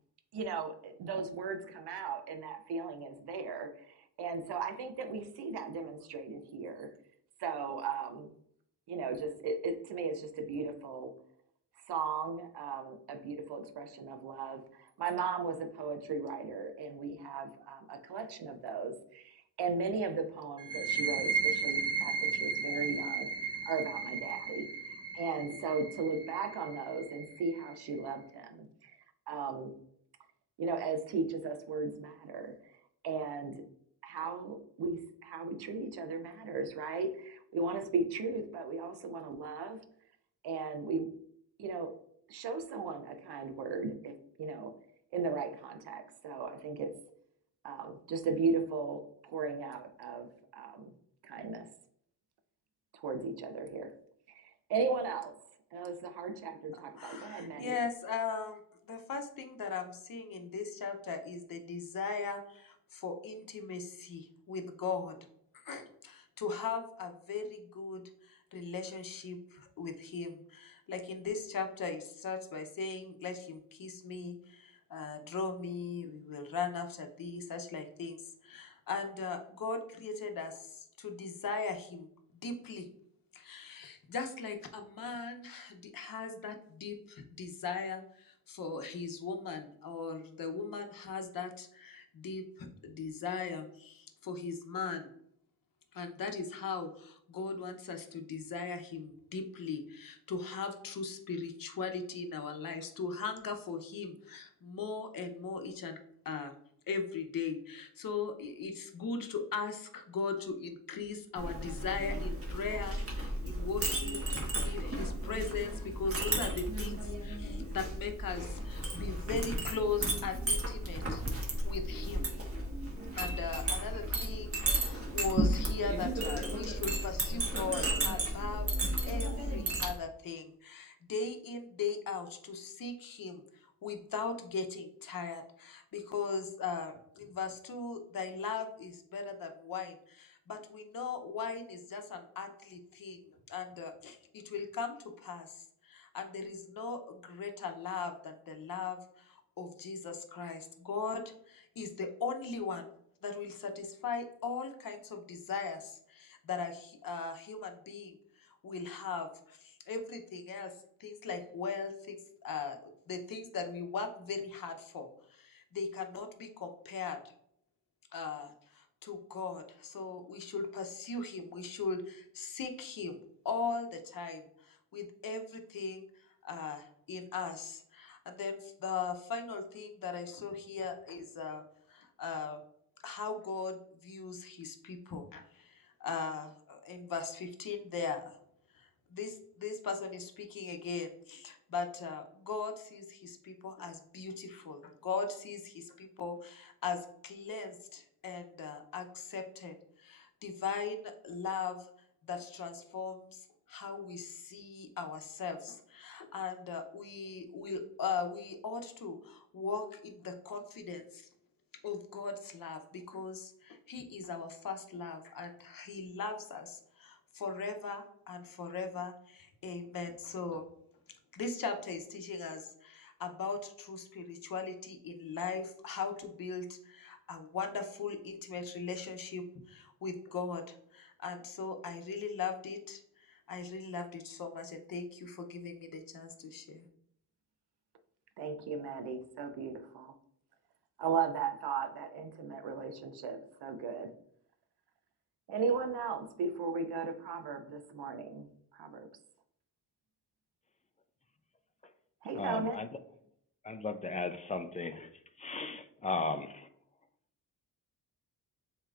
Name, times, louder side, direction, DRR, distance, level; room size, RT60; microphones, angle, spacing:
voice 1, 0.3-6.9 7.4-8.3 8.9-11.1 11.9-24.7 25.1-28.9 29.3-29.7 30.6-32.5 33.0-33.6 34.0-39.8 40.4-41.1 41.6-41.9 42.3-44.7 45.1-46.9 47.6-50.9 51.2-51.7 52.9-53.9 54.3-55.3 55.7-57.7 238.4-240.1 241.0-244.1 245.5-248.5 248.7-249.1 252.2-252.8, right 4 dB, 80° right, 9 dB, 0.6 m, -36 dB
sound 1, 20.6-28.0, right 6 dB, 10° right, 0.7 m, -35 dB
voice 2, 56.7-65.2 65.6-82.1 82.4-82.9 83.3-95.1 95.9-106.0 106.2-106.5 106.9-114.2 114.6-122.3 123.1-128.7 129.1-133.4 133.8-152.9 153.2-160.7 161.0-167.2 168.1-173.2 173.4-176.0 176.4-181.6 181.9-182.6 183.0-188.4 188.7-201.9 202.2-211.3 211.8-220.7 221.3-236.9, left 5 dB, 60° left, 6 dB, 0.8 m, -39 dB
Chink clink, 111.4-129.9, right 1 dB, 35° right, 1.4 m, -34 dB
voice 3, 252.4-252.9 253.6-255.1 255.4-256.7, left 3 dB, 20° left, 10 dB, 0.4 m, -36 dB
7.5 x 2.9 x 2.4 m, 0.69 s
cardioid pair, 80°, 39 cm